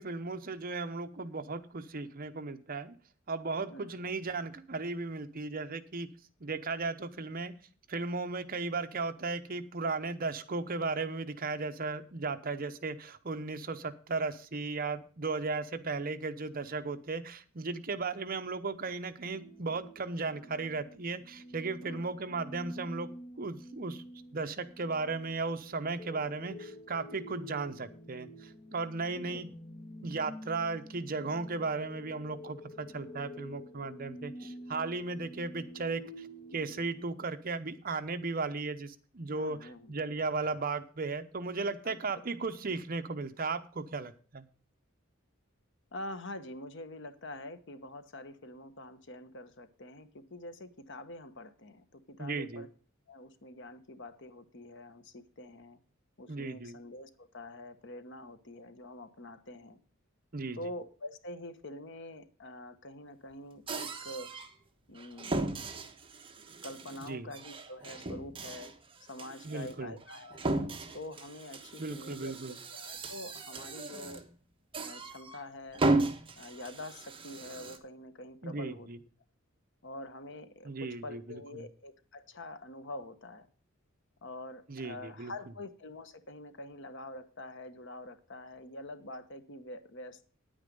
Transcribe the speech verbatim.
फ़िल्मों से जो है हम लोग को बहुत कुछ सीखने को मिलता है और बहुत कुछ नई जानकारी भी मिलती है। जैसे कि देखा जाए तो फ़िल्में फ़िल्मों में कई बार क्या होता है कि पुराने दशकों के बारे में भी दिखाया जैसा जाता है। जैसे उन्नीस सौ सत्तर अस्सी या दो हज़ार से पहले के जो दशक होते हैं, जिनके बारे में हम लोग को कहीं न कहीं बहुत कम जानकारी रहती है। लेकिन फ़िल्मों के माध्यम से हम लोग उस उस दशक के बारे में या उस समय के बारे में काफ़ी कुछ जान सकते हैं और नई-नई यात्रा की जगहों के बारे में भी हम लोग को पता चलता है फ़िल्मों के माध्यम से। हाल ही में देखिए पिक्चर एक केसरी टू करके अभी आने भी वाली है जिस जो हुँ, हुँ। जलियांवाला बाग पे है, तो मुझे लगता है काफ़ी कुछ सीखने को मिलता है। आपको क्या लगता है? अ, हाँ जी, मुझे भी लगता है कि बहुत सारी फ़िल्मों का हम चयन कर सकते हैं क्योंकि जैसे किताबें हम पढ़ते हैं, तो जी, किताबें जी। पढ़ते हैं, उसमें ज्ञान की बातें होती हैं, हम सीखते हैं, जी, उसमें एक जी। संदेश होता है, प्रेरणा होती है जो हम अपनाते हैं। जी, तो जी। वैसे ही फ़िल्में अ, कहीं न कहीं एक उम, कल्पनाओं जी, का ही जो है स्वरूप है, समाज का एक बिल्कुल। आईना है, तो हमें अच्छी फ़िल्में बिल्कुल, बिल्कुल। देखनी चाहिए। तो हमारी जो अ, क्षमता है अ, याददाश्त शक्ति है वो कहीं न कहीं जी, प्रबल जी। होती है और हमें जी, कुछ पल जी, के लिए बिल्कुल। एक अच्छा अनुभव होता है और जी, अ, जी, हर बिल्कुल। कोई फ़िल्मों से कहीं न कहीं लगाव रखता है, जुड़ाव रखता है। ये अलग बात है कि व्य व्यस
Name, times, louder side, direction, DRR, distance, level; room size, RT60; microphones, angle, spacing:
voice 1, 0.0-2.9 3.3-6.1 6.4-7.5 7.9-23.1 23.4-24.0 24.3-29.5 30.0-36.3 36.5-39.6 39.9-44.4 52.2-52.7 56.3-56.8 60.3-60.6 67.1-67.3 69.4-69.9 71.8-72.6 78.4-79.0 80.6-81.4 84.7-85.3, right 3 dB, 45° right, 10 dB, 0.8 m, -36 dB
sound 1, 19.2-37.0, equal, 40° left, 1.3 m, -48 dB
voice 2, 29.1-29.5 39.3-39.9 41.8-42.2 45.9-52.7 53.1-55.8 56.2-59.8 60.6-64.3 64.9-65.4 66.6-68.7 69.0-70.4 70.9-74.2 74.8-75.8 76.4-78.9 79.8-83.5 84.2-90.3, left 1 dB, 60° left, 11 dB, 1.1 m, -46 dB
sound 2, 63.7-64.5 64.9-74.3 74.7-75.4 75.7-77.8, right 2 dB, 25° right, 1.2 m, -36 dB
9.8 x 8.9 x 5.3 m, 0.41 s
head